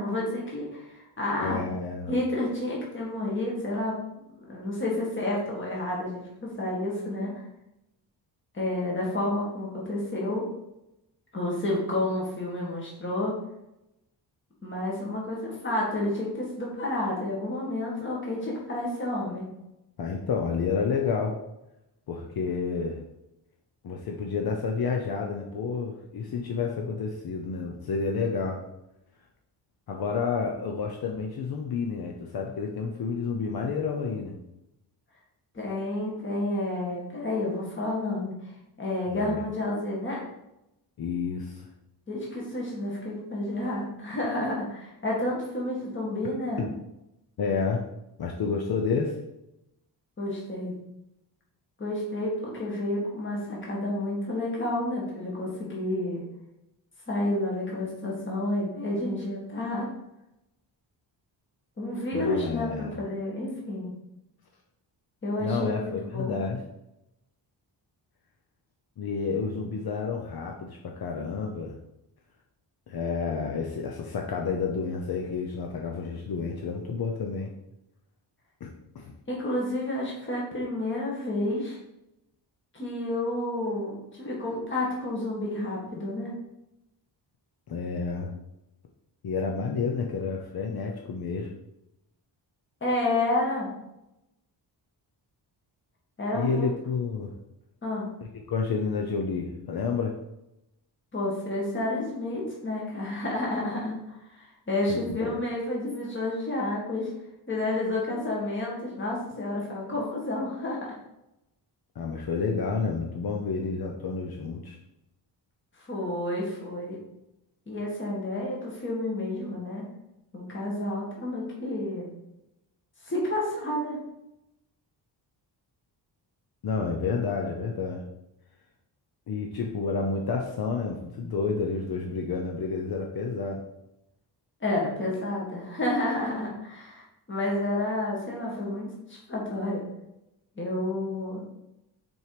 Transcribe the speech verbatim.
Vou dizer que a É. Hitler tinha que ter morrido, sei lá, não sei se é certo ou errado a gente pensar isso, né? É, da forma como aconteceu, ou se como o filme mostrou, mas uma coisa é fato, ele tinha que ter sido parado. Em algum momento, alguém tinha que parar esse homem. Ah, então, ali era legal, porque você podia dar essa viajada, né? Pô, e se tivesse acontecido, né? Seria legal. Agora, eu gosto também de zumbi, né? Tu sabe que ele tem um filme de zumbi maneirão aí, né? Tem, tem, é. Peraí, eu vou falar o nome. É Guerra É, Mundial Z, né? isso. Gente, que susto, né? Fiquei com medo de errar. É tanto filme de zumbi, né? É, mas tu gostou desse? Gostei. Gostei porque veio com uma sacada muito legal, né? Pra ele conseguir sair lá daquela situação e a gente injetar um vírus, né? Pra É, poder, enfim. Eu não, achei é, foi muito bom. verdade. E os zumbis eram rápidos pra caramba. É, esse- essa sacada aí da doença aí que eles não atacavam gente doente era muito boa também. Inclusive, eu acho que foi a primeira vez que eu tive contato com zumbi rápido, né? É, e era maneiro, né? Que era frenético mesmo. Era, era E ele muito. com, Ah, ele com a Angelina Jolie, lembra? pô, seus Sarah Smith, né, cara? Este filme aí foi divisor de águas, finalizou casamentos, nossa senhora, foi uma confusão. Ah, mas foi legal, né? Muito bom ver eles atuando juntos. Foi, foi. E essa é a ideia do filme mesmo, né? Um casal tendo que se casar, né? Não, é verdade, é verdade. E, tipo, era muita ação, né? Muito doido ali, os dois brigando, a briga deles era pesada. Era pesada. Mas era, sei lá, foi muito satisfatório. Eu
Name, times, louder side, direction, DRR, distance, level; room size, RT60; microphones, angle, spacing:
voice 1, 0.0-1.6 2.1-4.0 4.4-7.4 8.5-10.5 11.3-13.4 14.6-19.5 35.5-38.3 38.8-40.2 42.1-46.7 50.2-50.8 51.8-56.2 57.1-59.9 61.8-63.9 65.2-66.4 79.3-81.8 82.7-86.3 92.8-93.7 96.2-96.7 97.8-98.1 101.1-107.1 107.5-111.0 115.8-117.0 117.7-119.9 120.3-122.1 123.0-124.0 134.6-139.8 140.6-141.4, left 1 dB, 25° left, -3 dB, 1.9 m, -30 dB
voice 2, 1.4-2.1 20.0-21.4 22.1-23.0 23.8-28.6 29.9-34.4 39.1-39.4 41.0-41.7 46.6-46.7 47.4-47.8 48.2-49.2 62.1-63.0 65.4-66.6 69.0-71.8 72.9-77.5 78.6-79.1 87.7-88.3 89.2-91.5 96.3-97.3 98.5-100.2 104.9-105.2 112.0-114.8 126.6-128.0 129.3-133.6, left 5 dB, 55° left, 1 dB, 0.8 m, -30 dB
6.4 x 4.5 x 4.9 m, 0.88 s
wide cardioid pair, 170°, 44 cm